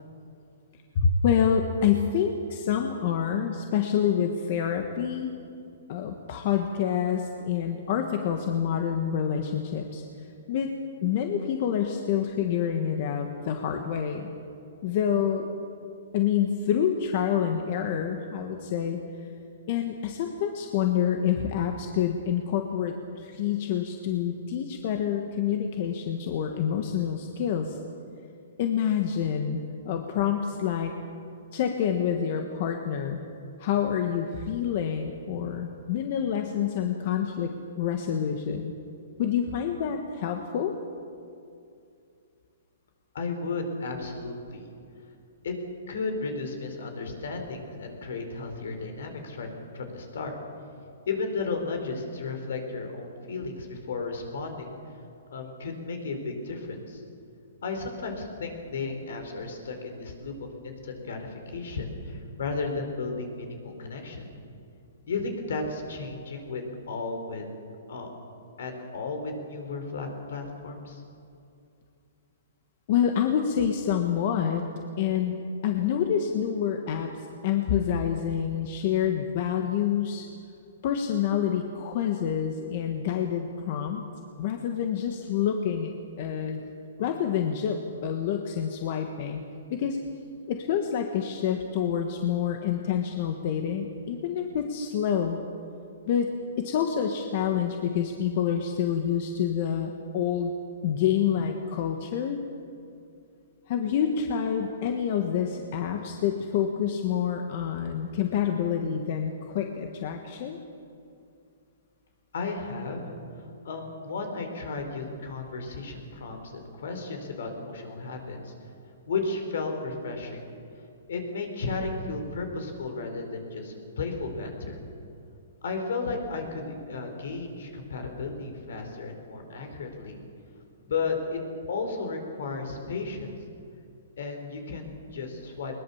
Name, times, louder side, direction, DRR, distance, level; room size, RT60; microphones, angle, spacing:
voice 1, 0.9-5.3 5.9-10.0 10.5-10.7 11.0-14.3 14.8-15.5 16.1-19.3 19.7-27.8 28.6-29.6 29.8-30.9 31.5-33.2 33.6-37.5 37.8-38.7 39.2-40.8 72.9-74.6 75.0-80.3 80.8-84.0 84.4-86.6 87.0-89.4 89.7-90.0 90.5-95.4 96.1-96.3 96.6-100.5 100.8-102.4 103.7-110.6, left 8 dB, 45° left, 4 dB, 1.5 m, -27 dB
voice 2, 43.1-44.7 45.4-45.5 45.9-49.5 49.7-50.3 51.1-54.7 55.3-57.0 57.6-64.3 65.0-67.5 67.9-68.1 68.6-71.0 112.3-118.5 119.1-120.4 121.1-124.8 125.6-130.2 130.8-131.4 131.7-133.4 134.2-135.8, left 4 dB, 70° left, 5 dB, 4.6 m, -34 dB
21.0 x 20.5 x 7.3 m, 2.5 s
hypercardioid pair, 155°, 0 cm